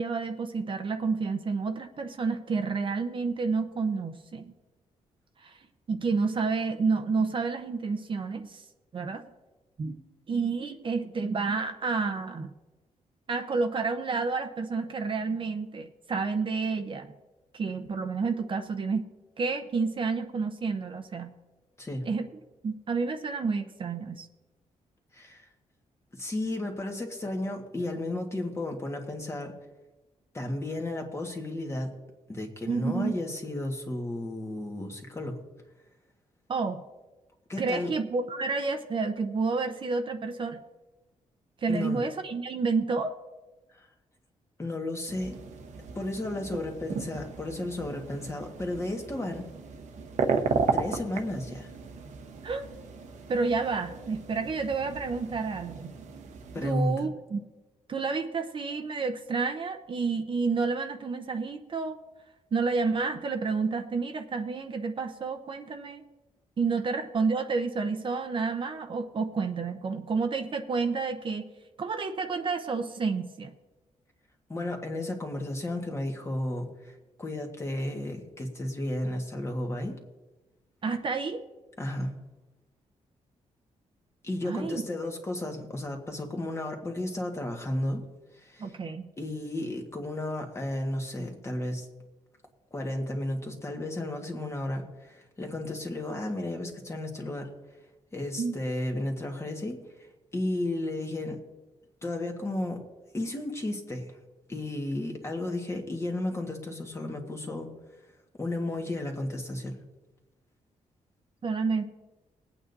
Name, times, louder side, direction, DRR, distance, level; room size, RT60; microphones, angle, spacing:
voice 1, 0.0-4.5 5.4-5.6 5.9-8.6 8.9-9.2 9.8-10.0 10.3-12.5 13.3-17.1 17.5-19.1 19.4-21.3 22.1-22.3 22.6-24.3 32.7-33.2 36.5-36.8 37.6-40.6 41.6-43.2 52.4-52.6 53.3-55.9 56.5-57.4 57.9-62.0 62.5-66.0 66.6-71.5 71.8-73.5 80.8-81.4 84.5-84.8 88.6-89.1 98.4-98.6 111.4-111.8, right 4 dB, 40° right, 7 dB, 0.8 m, -30 dB
voice 2, 21.8-22.1 25.1-25.5 26.1-29.5 30.3-32.0 32.3-35.4 37.5-37.9 41.7-42.0 43.7-43.9 44.6-45.4 45.9-49.5 50.7-51.7 56.5-57.1 74.5-80.0 81.8-82.2 84.2-88.1 88.3-88.7 89.2-91.9 92.7-97.5 98.1-100.1 100.3-101.4 102.0-102.8 103.1-104.2 104.5-107.7 108.4-109.8, left 1 dB, 20° left, 3 dB, 1.6 m, -33 dB
sound 1, 45.1-56.7, right 5 dB, 70° right, 1.1 m, -35 dB
21.0 x 8.8 x 2.7 m, 1.1 s
cardioid pair, 130°, 13 cm